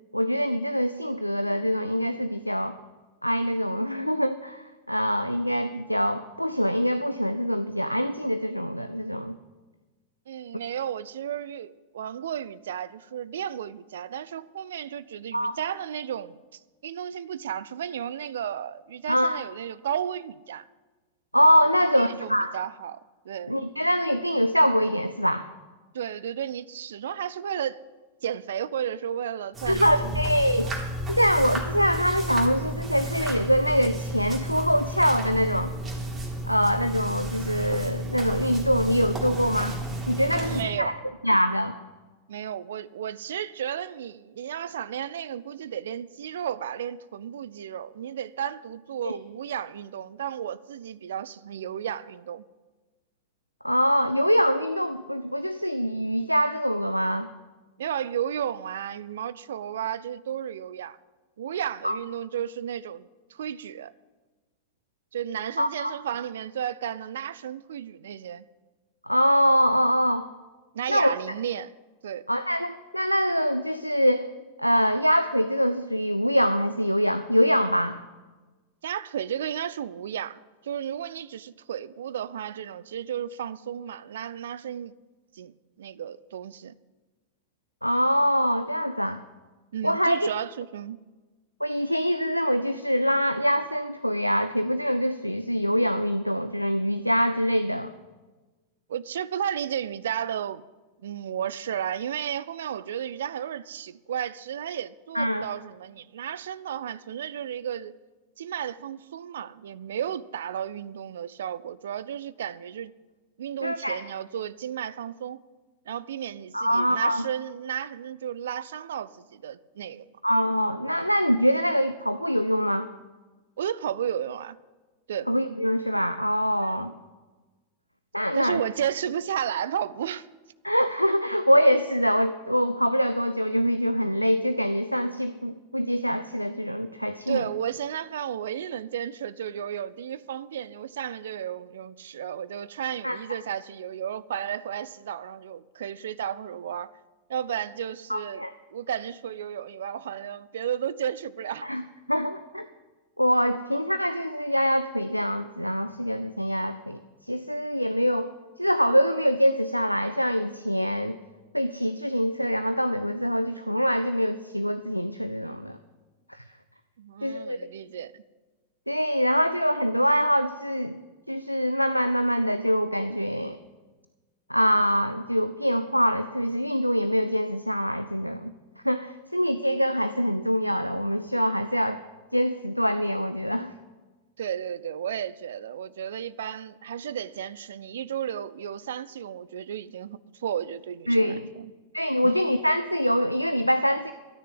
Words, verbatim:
我觉得你这种性格的这种应该是比较 I 那种，啊、应该比较不喜欢，应该不喜欢这种比较安静的这种的这种。嗯，没有，我其实瑜玩过瑜伽，就是练过瑜伽，但是后面就觉得瑜伽的那种运动性不强，除非你用那个瑜伽，现在有啊，那种高温瑜伽，哦，那种是吧？那种比较好。对，你觉得那种更有效果一点是吧？对对对，你始终还是为了减肥或者是为了锻炼身体。对，像像那小红书之前不是有个那个前凸后翘的那种，呃，那种就是那种运动，你有做过吗？你觉得是真没有。的还是假的？没有，我我其实觉得你你要想练那个，估计得练肌肉吧，练臀部肌肉，你得单独做无氧运动。但我自己比较喜欢有氧运动。哦，有氧运动不不就是瑜伽这种的吗？没有游泳啊、羽毛球啊，这些都是有氧。无氧的运动就是那种推举，就男生健身房里面最爱干的拉伸、推举那些，哦哦哦，拿哑铃练。对，啊，那那那这种就是呃压腿这种是属于无氧还是有氧？有氧吧？压腿这个应该是无氧，就是如果你只是腿部的话，这种其实就是放松嘛，拉拉伸紧那个东西。哦，这样子啊，我嗯，最主还要就是我以前一直认为就是拉压伸腿呀、腿部这种就属于是有氧运动，这种瑜伽之类的。我其实不太理解瑜伽的嗯模式啦，因为后面我觉得瑜伽还有点奇怪，其实它也做不到什嗯，么。你拉伸的话，纯粹就是一个经脉的放松嘛，也没有达到运动的效果，主要就是感觉就是运动前你要做经脉放松，然后避免你自己拉哦伸拉就拉伤到自己的那个嘛。哦，那那你觉得那个跑步有用吗？我觉得跑步有用啊，对，跑步有用是吧？哦，那但是我那 坚持不下来跑步。我也是的，我我跑不了多久就会就很累，就感觉上气不不接下气的这种喘气对，很。我现在发现我唯一能坚持的就游泳，第一方便，我下面就有泳池，我就穿泳衣就下去游，游了回来回来洗澡，然后就可以睡觉或者玩儿。要不然就是我感觉除了游泳以外，我好像别的都坚持不了。我平常就是压压腿这样子，然后洗个指压压腿，其实也没有，其实好多都没有坚持下来。像以前会骑自行车，然后到美国之后就从来就没有骑过自行车这种的，就是嗯，理解。对，然后就有很多爱好，就是就是慢慢慢慢的就感觉啊就变化了，特别是运动也没有坚持下来，真的，身体健康还是很重要的，我们需要还是要坚持锻炼，我觉得。对对对，我也觉得，我觉得一般还是得坚持。你一周游游三次泳，我觉得就已经很不错。我觉得对女生来说，对对，我觉得嗯。你三次游，一个礼拜三次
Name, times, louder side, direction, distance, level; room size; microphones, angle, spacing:
voice 1, 0.1-2.8 3.2-9.4 15.3-15.6 19.1-19.4 21.3-22.6 23.5-25.5 29.7-30.7 31.1-35.7 36.4-39.8 40.1-40.9 41.2-41.8 49.0-49.1 53.6-57.3 61.8-62.0 65.6-65.9 69.1-70.3 70.9-71.1 72.3-74.3 74.6-78.0 87.8-89.2 89.8-90.3 91.6-97.9 105.1-105.5 113.6-114.0 116.5-117.2 120.2-122.9 125.3-126.9 128.1-128.6 130.6-137.4 143.0-143.2 148.1-148.5 151.6-151.8 152.1-152.7 153.2-157.0 157.3-158.3 158.6-161.2 161.5-165.8 167.2-167.6 168.9-171.0 171.3-173.6 174.5-178.5 178.8-182.0 182.3-183.7 191.1-191.5 191.9-194.1, equal, 90° left, 0.4 m, -24 dB
voice 2, 10.3-20.7 21.9-23.0 23.3-23.6 25.9-27.8 28.2-30.2 30.5-30.7 40.4-40.9 42.3-52.4 57.8-61.0 61.4-63.9 65.1-68.4 70.7-71.7 72.0-72.2 78.8-84.9 85.3-86.7 89.7-91.0 98.9-100.6 101.0-107.9 108.4-112.9 113.4-115.4 115.9-120.1 123.6-124.6 125.1-125.3 126.6-126.8 128.3-130.3 137.3-146.9 147.3-148.4 148.7-151.7 167.0-168.2 184.4-191.7 192.2-192.4, right 9 dB, 60° right, 0.4 m, -33 dB
sound 1, 29.5-40.6, right 1 dB, 15° right, 3.3 m, -32 dB
13.0 x 6.7 x 9.7 m
figure-of-eight pair, 90°, 0 cm